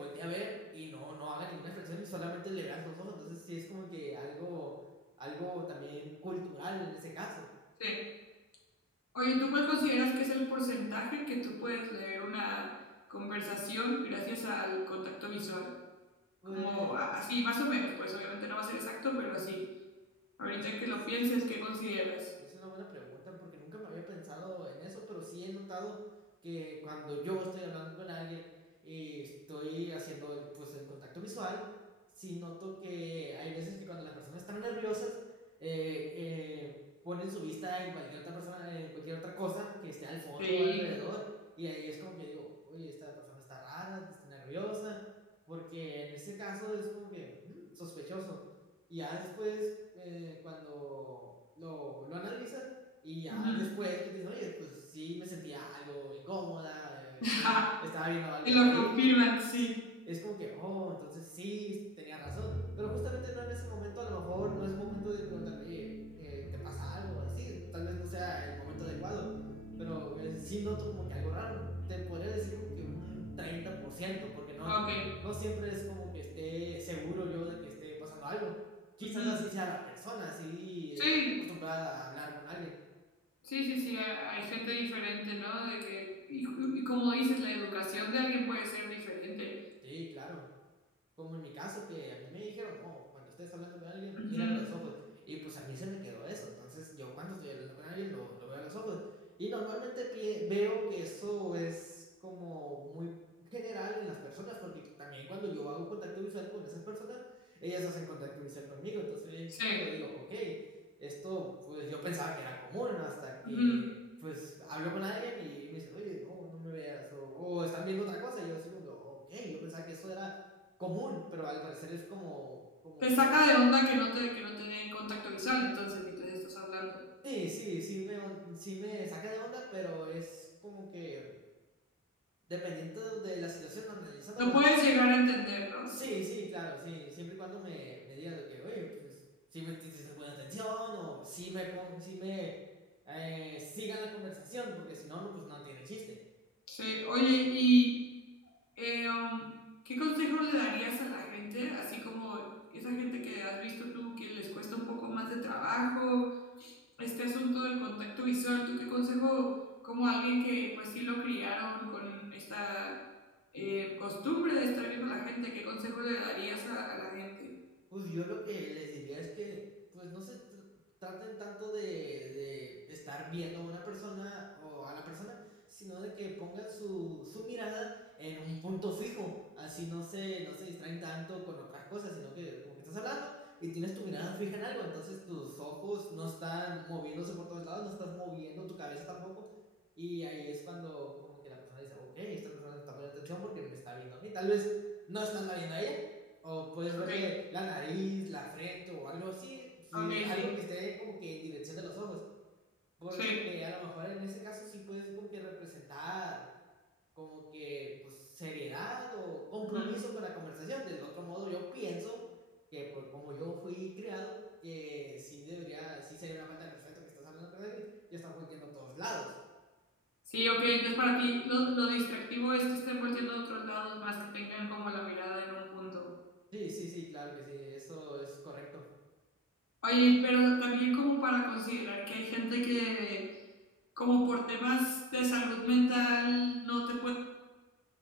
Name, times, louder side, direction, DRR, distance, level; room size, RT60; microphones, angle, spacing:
voice 1, 0.0-4.7 5.2-7.5 16.4-17.0 20.5-20.7 22.4-26.0 26.4-28.5 28.8-31.6 32.2-35.2 35.6-36.8 37.0-41.3 41.6-45.0 45.5-48.4 48.9-52.7 53.0-58.9 59.6-59.7 60.1-65.9 66.2-69.3 69.8-74.7 75.2-78.5 79.0-82.8 89.8-90.4 91.2-94.9 95.3-99.0 99.4-103.2 103.5-110.6 111.0-113.9 114.2-120.3 120.8-123.3 127.2-131.3 132.5-134.6 135.9-139.2 139.5-142.5 143.1-146.2 167.9-169.6 169.9-170.6 171.0-177.9 178.2-189.5 190.0-194.7 195.1-196.0 196.4-202.2 203.0-206.5 207.2-212.2 212.7-217.9 218.1-219.3 226.5-228.8, right 1 dB, 20° right, -2 dB, 0.7 m, -42 dB
voice 2, 9.1-12.7 13.1-15.7 16.5-19.6 20.4-22.3 40.4-40.9 53.3-53.6 57.2-57.7 58.4-59.7 74.7-75.1 79.0-79.4 81.0-81.4 83.4-89.5 94.2-94.6 109.6-109.8 113.4-113.8 123.0-127.0 134.4-136.1 146.7-148.0 148.8-149.5 149.9-152.5 152.7-156.3 156.6-159.5 159.8-162.9 163.5-167.5 197.1-197.2 199.9-200.5 203.2-203.4 209.7-209.9 220.3-226.1 229.8-233.2 234.0-237.1, equal, 85° left, -2 dB, 0.9 m, -32 dB
sound 1, 62.2-78.6, equal, 45° left, 0.9 m, -44 dB
5.7 x 2.6 x 3.6 m, 1.2 s
head